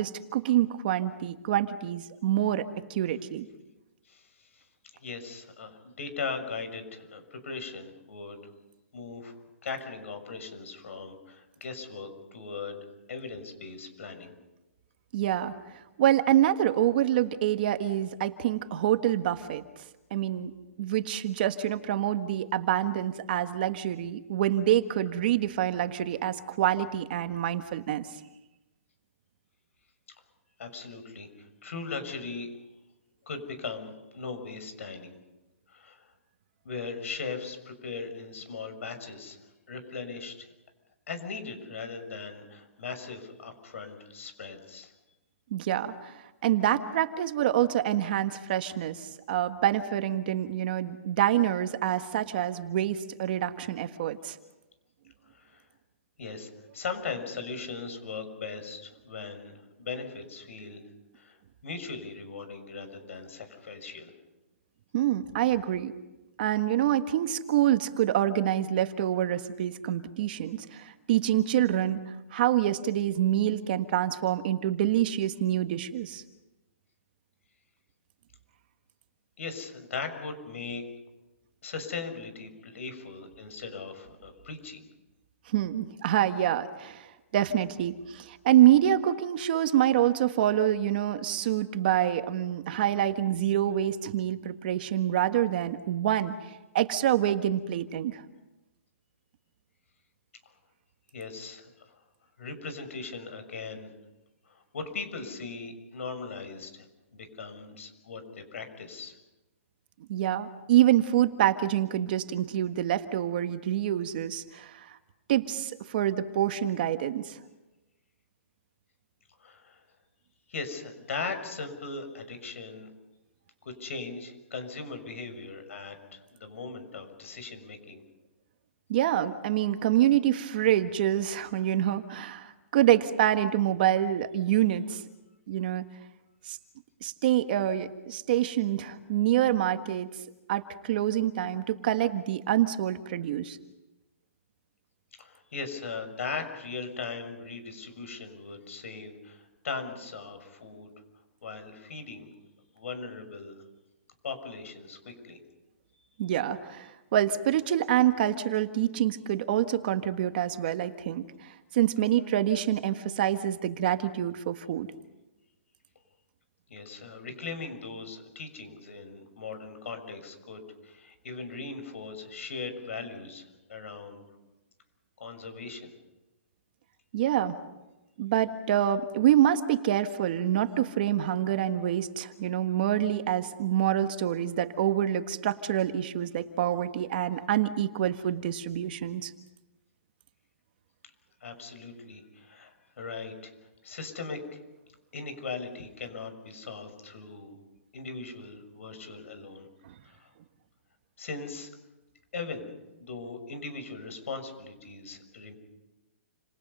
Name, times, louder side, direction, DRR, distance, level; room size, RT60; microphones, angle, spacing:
voice 1, 0.0-2.6 2.9-3.5 15.1-15.5 16.0-19.6 20.1-20.5 20.8-28.1 45.5-46.1 46.4-49.0 49.3-54.3 64.9-65.9 66.4-72.0 72.3-76.2 85.5-87.1 87.3-96.3 96.7-98.2 110.1-114.7 115.3-117.3 128.9-135.0 135.5-135.8 136.5-136.6 137.0-140.1 140.5-143.6 156.2-161.3 161.7-164.9 177.1-177.6 178.2-189.3, right 12 dB, 45° right, 8 dB, 1.6 m, -26 dB
voice 2, 4.1-4.6 5.0-8.4 8.9-12.8 13.1-14.3 30.6-32.5 33.3-35.1 35.7-36.1 36.6-40.4 41.1-44.9 55.3-55.6 56.2-60.8 61.1-64.1 79.4-80.8 81.6-84.8 101.1-101.7 102.4-103.9 104.5-109.2 119.4-119.8 120.5-122.9 123.6-128.0 145.2-150.9 151.4-152.3 152.7-153.5 154.2-155.4 166.7-174.3 175.2-175.9 191.4-193.5 193.8-194.6 195.1-197.6 197.9-199.7 200.0-200.3 201.2-201.7 202.3-202.7 203.0-205.5, left 4 dB, 70° left, 7 dB, 6.5 m, -39 dB
29.5 x 27.5 x 5.6 m, 1.0 s
hypercardioid pair, 160°, 7 cm